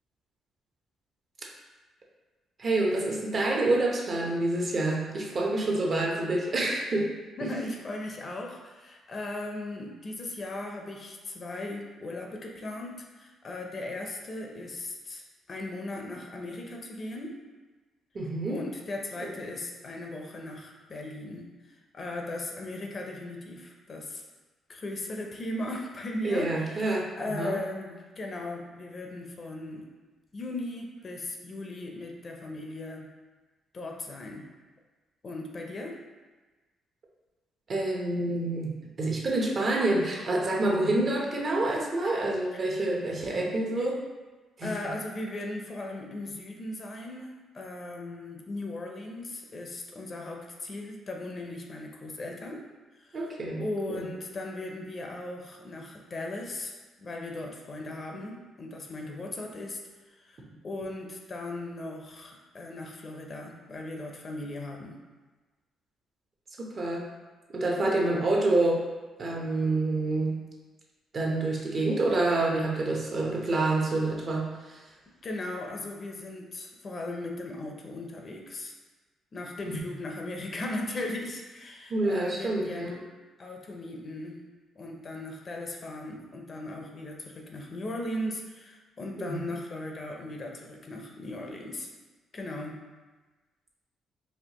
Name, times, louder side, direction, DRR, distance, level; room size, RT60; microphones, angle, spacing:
voice 1, 2.6-7.1 7.4-7.7 18.1-18.6 19.2-19.3 26.2-27.5 37.7-38.7 39.0-44.0 44.6-44.7 53.1-53.6 53.9-54.0 66.6-67.0 67.5-68.8 69.2-70.4 71.1-74.8 79.7-79.8 81.9-83.0 89.2-89.4, right 2 dB, 45° right, -1 dB, 0.7 m, -27 dB
voice 2, 7.4-17.4 18.5-24.2 24.7-29.9 30.3-33.1 33.7-34.5 35.2-36.0 43.7-43.9 44.6-52.6 52.9-53.2 53.6-56.7 57.0-59.8 60.1-65.0 67.8-68.1 75.2-78.7 79.3-83.0 83.4-84.4 84.8-91.9 92.3-92.8, left 2 dB, 40° left, 1 dB, 0.6 m, -38 dB
4.3 x 2.4 x 2.9 m, 1.2 s
cardioid pair, 90°, 0 cm